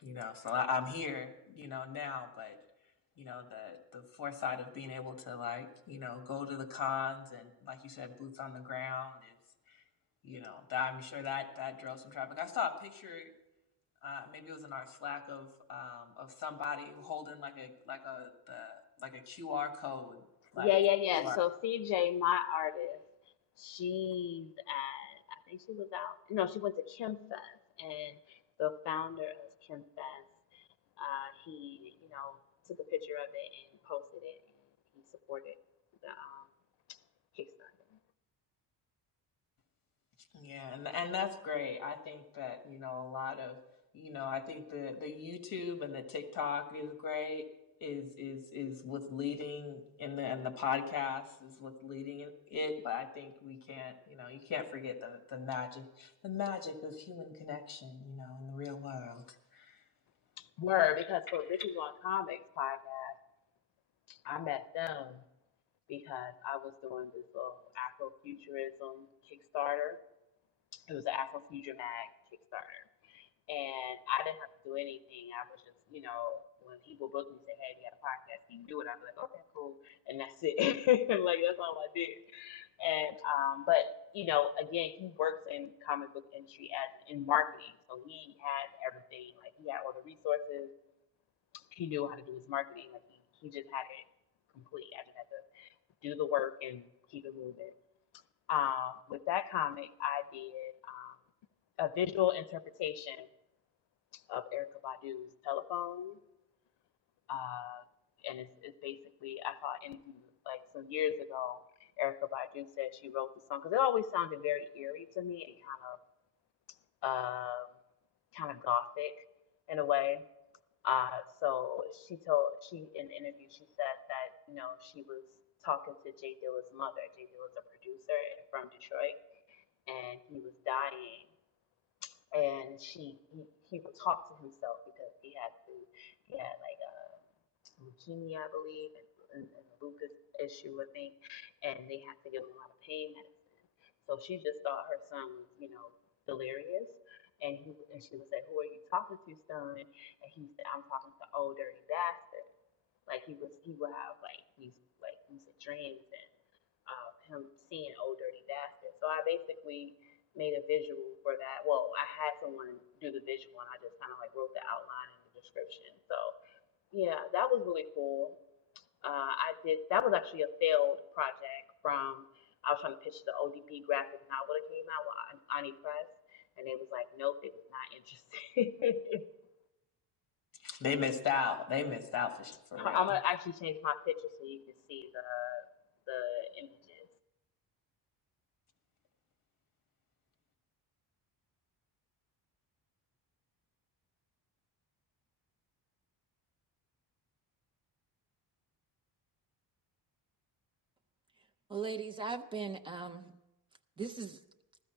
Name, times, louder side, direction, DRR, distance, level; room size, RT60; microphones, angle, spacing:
voice 1, 0.0-2.6 3.2-9.3 9.7-9.8 10.2-13.3 14.0-20.2 20.5-20.7 21.1-21.4 40.3-43.6 43.9-47.4 47.8-59.8 61.6-61.7 180.6-183.2, left 7 dB, 55° left, 7 dB, 1.6 m, -39 dB
voice 2, 20.6-23.0 23.6-25.2 25.5-28.2 28.6-30.2 31.0-32.4 32.9-34.3 35.3-35.5 36.0-36.5 37.4-37.5 60.6-63.1 64.2-65.2 65.9-70.0 70.9-72.1 72.5-72.8 73.1-75.5 75.9-79.7 80.1-90.7 91.8-93.0 93.4-94.0 94.7-95.7 96.0-96.9 97.1-97.7 98.5-101.1 101.8-103.3 104.3-106.2 107.3-107.8 108.2-110.2 110.5-111.6 112.0-116.0 117.0-117.7 118.3-119.1 119.7-120.2 120.8-123.5 123.8-125.2 125.6-127.5 127.8-129.2 129.9-131.2 132.0-133.5 133.7-137.1 137.8-138.9 139.3-139.5 139.8-143.2 144.1-145.9 146.3-146.9 147.4-152.4 153.1-154.7 155.0-156.3 156.9-159.9 160.4-165.1 165.6-165.7 166.1-166.3 166.9-168.3 169.0-172.2 172.6-176.1 176.6-179.2 182.8-184.6 184.9-185.6 186.1-187.1, left 12 dB, 75° left, 14 dB, 0.8 m, -36 dB
voice 3, 201.7-203.3 204.0-204.4, right 5 dB, 10° right, 7 dB, 0.5 m, -39 dB
15.0 x 13.5 x 4.5 m, 0.94 s
cardioid pair, 170°, 42 cm